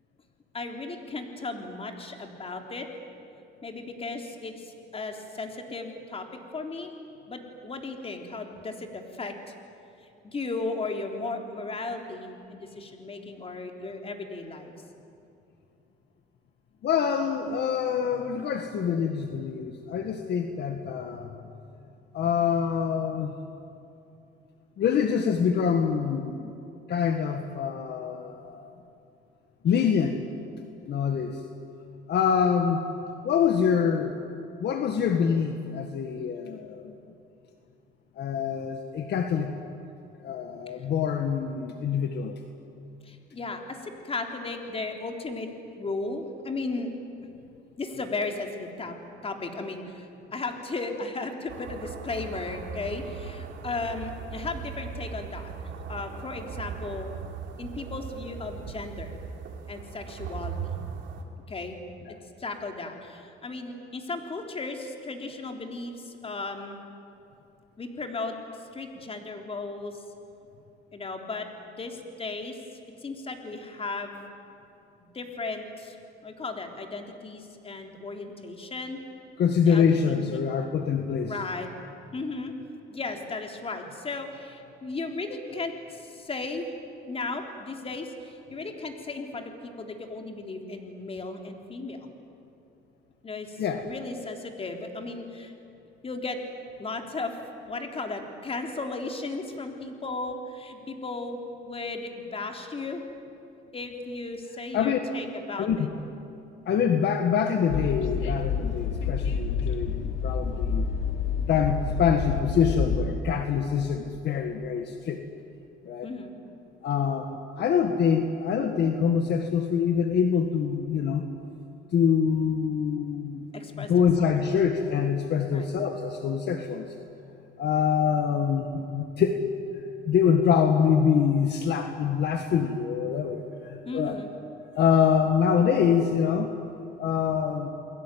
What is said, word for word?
I really can't tell much about it. Maybe because it's a sensitive topic for me. But what do you think? How does it affect you or your mor- morality in decision making or your everyday lives? Well, uh, with regards to religious beliefs, I just think that uh, uh, religious has become kind of uh, lenient nowadays. Um, what was your what was your belief as a uh, as a Catholic uh, born individual? Yeah, as a Catholic, their ultimate rule, I mean, this is a very sensitive top- topic. I mean, I have to I have to put a disclaimer, okay? Um, I have different take on that. Uh, for example, in people's view of gender and sexuality, okay, let's tackle that. I mean, in some cultures, traditional beliefs, um, we promote strict gender roles, you know, but these days it seems like we have different, what do you call that, identities and orientation. Yeah, Considerations are are put in place. right. Mm-hmm. Yes, that is right. So you really can't say now these days. You really can't say in front of people that you only believe in male and female. You know, it's really Yeah, sensitive. I mean, you'll get lots of, what do you call that, cancellations from people. People would bash you if you say I your take mean, I about it. mean, I mean, back back in the day, back in the day, especially during probably time of the Spanish Inquisition, where Catholicism is very, very strict, right? Hmm. Um, I don't think I don't think homosexuals were even able to, you know, to Express go inside themselves. church and express Right. themselves as homosexuals. Um, t- they would probably be slapped with blasphemy or whatever. Mm-hmm. But uh, nowadays, you know, uh,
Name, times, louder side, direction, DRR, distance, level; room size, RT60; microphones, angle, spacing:
voice 1, 0.5-2.9 3.6-6.3 6.5-6.9 7.3-9.3 10.2-14.8 43.0-45.5 45.8-46.9 47.8-49.0 49.2-57.1 57.6-59.2 59.7-60.6 61.5-61.8 62.4-66.8 67.8-68.3 68.7-70.0 70.9-71.5 71.8-74.2 75.1-76.0 76.2-79.0 79.7-80.5 81.1-81.7 82.1-82.5 82.9-86.7 87.1-92.1 93.2-95.5 96.0-96.4 96.8-97.4 97.7-101.4 101.6-103.0 103.7-105.9 116.0-116.3 123.5-124.3 125.5-125.7 133.8-134.3, left 3 dB, 30° left, 4 dB, 3.7 m, -35 dB
voice 2, 16.8-21.3 22.1-23.4 24.8-26.5 26.9-28.7 29.6-30.2 30.9-31.4 32.1-32.9 33.2-34.2 34.6-36.9 38.2-39.6 40.2-42.4 79.4-81.3 93.6-93.8 104.7-105.0 105.6-105.9 106.7-110.9 111.5-115.2 115.9-116.1 116.8-117.3 117.6-121.3 121.9-123.5 123.7-126.9 127.6-129.4 130.1-134.2 134.8-136.5 137.0-137.7, left 7 dB, 60° left, 6 dB, 1.8 m, -25 dB
sound 1, 51.5-61.2, right 6 dB, 70° right, 3.3 m, -38 dB
Train, 107.7-113.0, left 5 dB, 75° left, 2.4 m, -28 dB
29.5 x 21.5 x 9.3 m, 2.8 s
cardioid pair, 110°, 20 cm